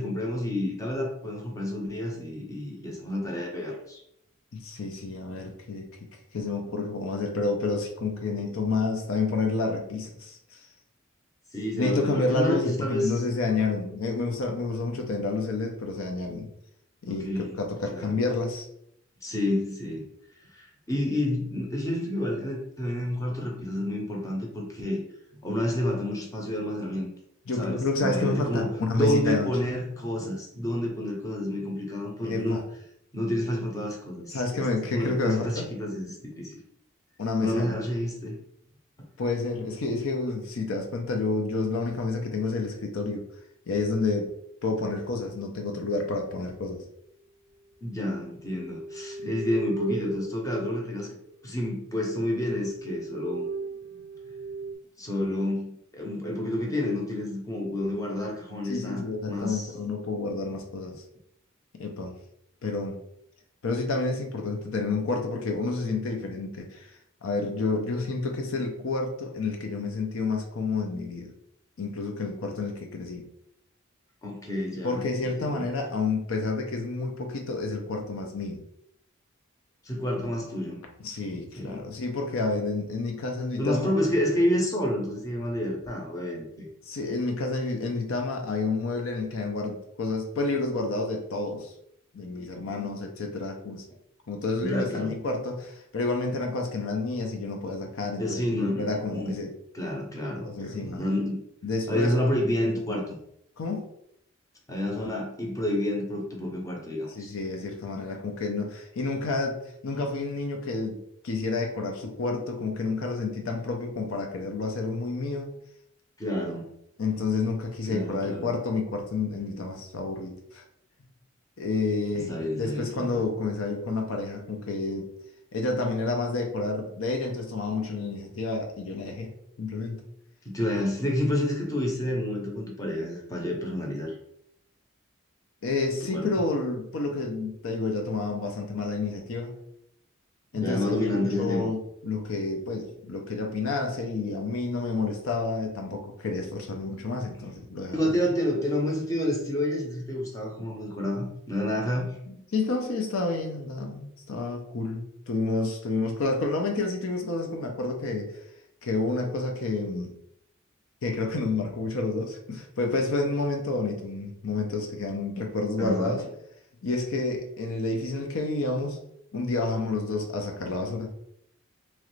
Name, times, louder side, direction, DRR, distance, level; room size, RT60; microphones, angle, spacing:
voice 1, 0.0-4.0 11.5-13.1 17.1-17.6 17.9-18.1 19.2-20.0 20.5-25.0 25.4-27.1 27.6-32.6 33.1-34.6 34.9-36.6 37.4-38.4 47.8-51.1 51.4-53.5 55.0-59.0 59.3-59.7 74.2-75.6 79.8-80.8 81.3-81.8 83.6-86.7 94.6-95.1 98.2-99.3 99.7-101.4 101.9-103.2 104.7-107.3 116.2-116.7 117.9-118.5 122.1-123.2 130.5-134.1 136.1-136.3 140.5-141.7 147.9-152.2 165.8-166.1, left 1 dB, 15° left, -1 dB, 0.7 m, -29 dB
voice 2, 4.5-5.9 6.3-10.6 11.7-16.5 17.0-18.7 27.5-29.5 32.2-32.6 34.3-35.7 37.2-37.8 39.2-43.2 43.7-44.3 44.6-46.8 49.2-49.3 58.6-61.0 61.8-62.2 62.6-63.0 63.6-66.9 67.2-71.3 71.8-73.3 74.8-78.6 81.0-83.9 86.8-91.7 92.1-93.8 94.3-99.5 100.4-101.0 101.6-102.3 103.6-103.9 107.2-109.6 109.8-115.5 117.0-120.6 121.6-125.1 125.5-129.3 129.6-130.0 135.6-139.5 140.5-141.8 142.0-148.1 152.0-158.3 158.8-160.1 161.0-166.2 166.8-169.0 169.3-171.1, left 3 dB, 80° left, 2 dB, 0.6 m, -29 dB
sound 1, 48.0-51.6 52.2-52.3 52.6-54.8, right 2 dB, 85° right, 0.3 m, -37 dB
3.0 x 2.4 x 3.1 m, 0.72 s
head